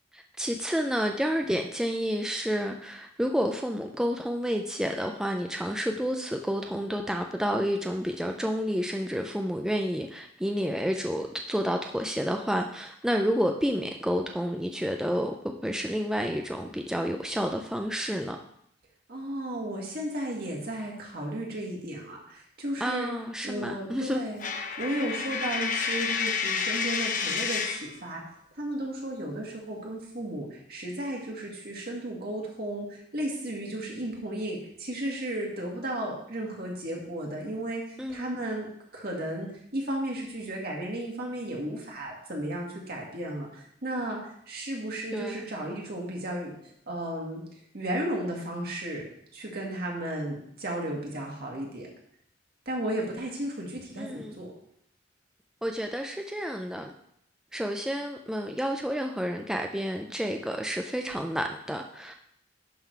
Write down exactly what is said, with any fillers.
其次呢，第二点建议是，如果父母沟通未解的话，你尝试多次沟通都达不到一种比较中立，甚至父母愿意以你为主做到妥协的话，那如果避免沟通，你觉得会不会是另外一种比较有效的方式呢？哦，我现在也在考虑这一点啊，就是啊，是吗？我对我有受到一些就是身边的朋友的启发，他们都说有的时候跟父母实在就是去深度沟通，类似于就是硬碰硬，其实是得不到任何结果的，因为他嗯。们可能一方面是拒绝改变，另一方面也无法怎么样去改变了。那是不是就是对。找一种比较嗯，圆融的方式去跟他们交流比较好一点，但我也不太清楚具体该怎么嗯。做。我觉得是这样的，首先，嗯，要求任何人改变，这个是非常难的。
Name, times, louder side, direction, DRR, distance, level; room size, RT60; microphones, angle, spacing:
voice 1, 0.1-18.4 22.8-24.3 38.0-38.4 45.1-45.5 54.0-54.4 55.6-56.9 57.5-62.1, equal, 5° right, 3 dB, 0.4 m, -30 dB
voice 2, 19.1-23.1 23.4-24.4 24.8-28.2 28.6-38.7 38.9-46.6 46.9-47.4 47.7-49.0 49.3-51.9 52.7-54.5, right 1 dB, 55° right, -1 dB, 2.0 m, -34 dB
Coin (dropping), 24.4-27.9, left 6 dB, 45° left, 0.8 m, -30 dB
11.0 x 3.8 x 4.6 m, 0.70 s
head